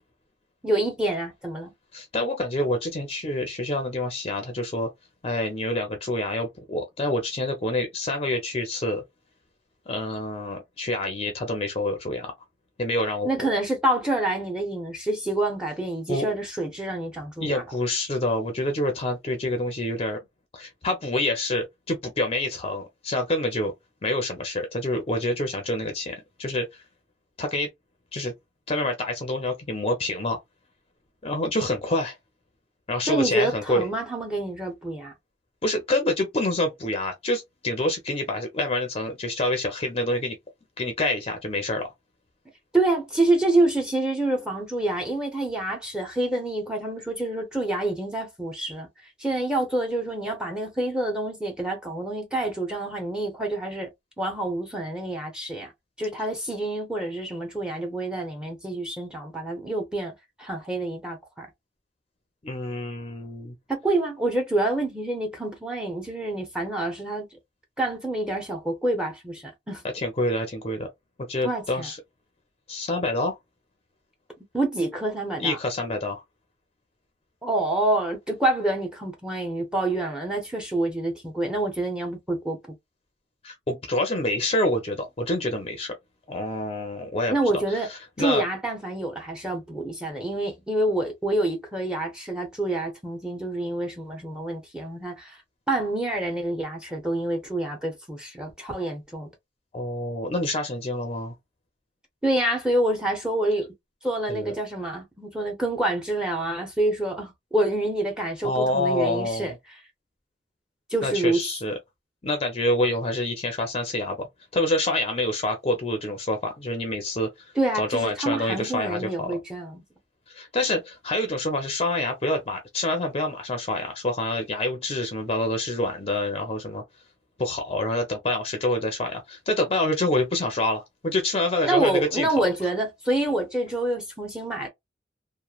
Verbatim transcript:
有一点啊，怎么了？但我感觉我之前去学校那地方洗牙，他就说，哎，你有两个蛀牙要补。但是我之前在国内三个月去一次，嗯，去牙医，他都没说我有蛀牙，也没有让我补。那可能是到这儿来你的饮食习惯改变，以及这儿不，的水质让你长蛀牙吧。也不是的，我觉得就是他对这个东西有点儿，他补也是就补表面一层，实际上根本就没有什么事儿，他就是我觉得就是想挣那个钱，就是他给你就是在外面打一层东西，然后给你磨平嘛，然后就很快，然后收的那你觉钱也很贵。得疼吗？他们给你这儿补牙？不是根本就不能算补牙，就是顶多是给你把外面那层就稍微小黑的那东西给你给你盖一下就没事儿了。对啊，其实这就是其实就是防蛀牙，因为它牙齿黑的那一块，他们说就是说蛀牙已经在腐蚀，现在要做的就是说你要把那个黑色的东西给它搞个东西盖住，这样的话你那一块就还是完好无损的那个牙齿呀，就是它的细菌或者是什么蛀牙就不会在里面继续生长，把它又变很黑的一大块。嗯，它贵吗？我觉得主要的问题是你 complain，就是你烦恼的是它干这么一点小活贵吧？是不是？还挺贵的，还挺贵的，我记得多少钱？当时三百刀，补几颗三百大？一颗三百刀。哦，这怪不得你 complain，你抱怨了。那确实我觉得挺贵。那我觉得你要不回国补？我主要是没事儿，我觉得我真觉得没事儿。哦，我也不知道。那我觉得蛀那牙但凡有了还是要补一下的，因为因为我我有一颗牙齿，它蛀牙曾经就是因为什么什么问题，然后它半面儿的那个牙齿都因为蛀牙被腐蚀了，超严重的。哦，那你杀神经了吗？对呀，所以我才说我有做了那个对，叫什么，我做的根管治疗啊。所以说我与你的感受不同的原因哦，是就那确是如此。实，那感觉我以后还是一天刷三次牙吧。他们说刷牙没有刷过度的这种说法，就是你每次对啊，早中晚吃完就是他们东西就刷牙韩国人就好了。也会这样子。但是还有一种说法是刷完牙不要马吃完饭不要马上刷牙，说好像牙釉质什么巴拉巴拉是软的，然后什么不好，然后要等半小时之后再刷牙。再等半小时之后我就不想刷了，我就吃完饭的时那候那个我那劲头。我觉得，所以我这周又重新买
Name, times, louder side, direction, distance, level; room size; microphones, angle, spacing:
voice 1, 0.6-1.7 13.2-17.6 33.1-35.1 42.7-48.9 49.2-53.9 54.2-55.7 56.0-61.5 63.7-67.3 67.8-69.8 71.4-71.9 74.5-75.6 77.4-82.8 87.3-87.9 88.2-95.4 95.7-99.3 102.2-103.7 104.0-109.5 110.9-111.4 117.6-119.8 131.6-134.7, right 1 dB, 5° right, 0.7 m, -27 dB
voice 2, 1.9-4.9 5.2-9.0 9.9-12.3 12.8-13.3 16.1-16.3 17.4-20.2 20.5-23.7 24.0-26.8 27.4-27.7 28.1-28.3 28.7-30.4 31.2-32.1 32.9-33.9 35.6-40.4 40.8-41.9 62.4-63.6 69.9-70.9 71.3-72.0 72.7-73.3 75.4-76.2 83.4-85.9 86.3-88.4 99.7-101.3 104.3-104.5 108.4-109.6 111.0-111.7 112.2-114.3 114.5-119.3 120.3-126.8 127.4-132.5, left 1 dB, 35° left, 0.5 m, -27 dB
3.0 x 2.1 x 2.3 m
head